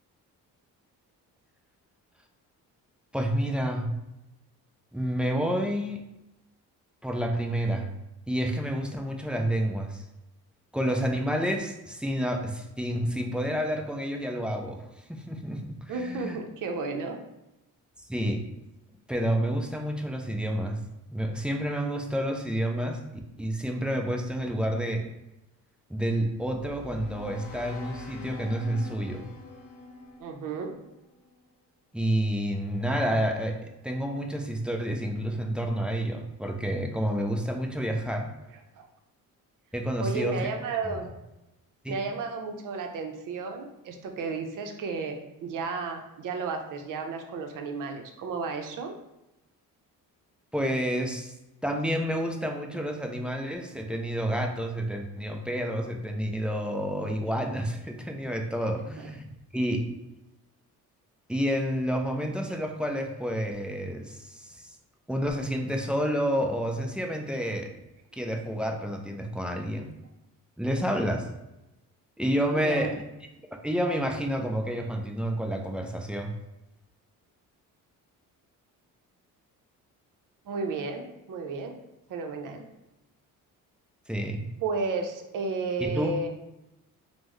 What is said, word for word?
Pues mira, me voy por la primera. Y es que me gustan mucho las lenguas. Con los animales, sin, ha- sin, sin poder hablar con ellos, ya lo hago. Qué bueno. Sí, pero me gustan mucho los idiomas. Me- siempre me han gustado los idiomas y, y siempre me he puesto en el lugar de, del otro cuando está en un sitio que no es el suyo. Ujú. Y nada, eh, tengo muchas historias incluso en torno a ello, porque como me gusta mucho viajar, he Oye, conocido me ha gente. llamado, me ha Sí, llamado mucho la atención esto que dices que ya, ya lo haces, ya hablas con los animales. ¿Cómo va eso? pues también me gustan mucho los animales. He tenido gatos, he tenido perros, he tenido iguanas, he tenido de todo. Y, y en los momentos en los cuales pues uno se siente solo o sencillamente quiere jugar pero no tienes con alguien, les hablas. Y yo Ya. me, y yo me imagino como que ellos continúan con la conversación. Muy bien, muy bien, fenomenal. Sí. Pues ¿Y eh, tú?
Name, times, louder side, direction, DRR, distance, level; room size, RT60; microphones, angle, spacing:
voice 1, 3.1-3.9 4.9-6.0 7.0-7.9 8.3-10.1 10.7-16.4 18.1-18.4 19.1-20.8 21.1-23.0 23.4-25.1 25.9-29.2 31.9-38.3 39.7-40.4 41.8-42.0 50.5-51.3 51.6-59.3 59.5-59.8 61.3-64.6 65.1-67.7 68.1-69.9 70.6-71.3 72.2-73.0 73.5-76.3 84.1-84.4 85.8-86.1, equal, 5° right, 3 dB, 0.3 m, -29 dB
voice 2, 15.9-17.2 30.2-30.7 38.8-38.9 40.0-41.1 41.9-48.9 59.0-59.1 72.5-73.0 80.4-81.7 82.1-82.6 84.6-86.3, right 4 dB, 60° right, 4 dB, 0.6 m, -33 dB
sound 1, 26.3-31.4, left 4 dB, 70° left, 0.7 m, -44 dB
3.6 x 2.1 x 3.1 m, 0.94 s
cardioid pair, 90°, 35 cm